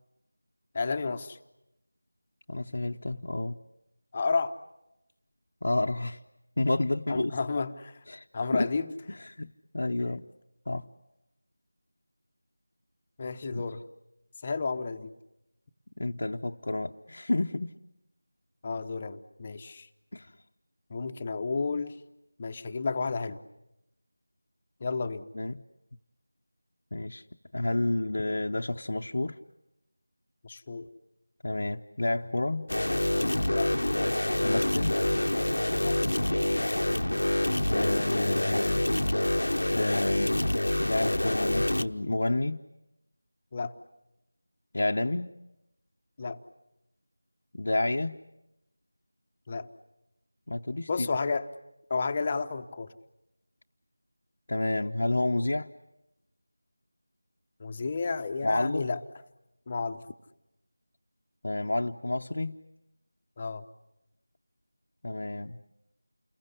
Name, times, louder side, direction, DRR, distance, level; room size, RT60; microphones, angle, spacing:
voice 1, 0.7-1.4 4.1-4.6 7.1-8.0 8.3-8.9 13.2-13.8 14.4-15.1 18.6-19.9 20.9-22.0 22.4-23.4 24.8-25.3 30.4-30.9 33.5-33.7 35.8-36.0 43.5-43.7 46.2-46.4 49.5-49.7 50.9-51.5 51.9-52.9 57.6-59.0 59.7-60.0 63.4-63.6, left 4 dB, 25° left, 8 dB, 1.0 m, -31 dB
voice 2, 2.5-3.6 5.6-6.2 6.6-7.3 8.1-8.7 9.2-10.3 10.7-10.9 13.5-13.6 16.0-17.7 20.1-20.3 25.3-25.6 26.9-27.3 27.5-29.4 31.4-32.7 34.4-35.0 37.7-38.9 39.6-42.6 44.7-45.4 47.5-48.2 50.5-51.1 54.5-55.7 58.4-58.8 61.4-62.6 65.0-65.6, left 2 dB, 55° left, 2 dB, 0.9 m, -30 dB
sound 1, 32.7-41.8, left 1 dB, 80° left, 1.0 m, -27 dB
29.5 x 21.5 x 8.2 m, 0.89 s
figure-of-eight pair, 170°, 0 cm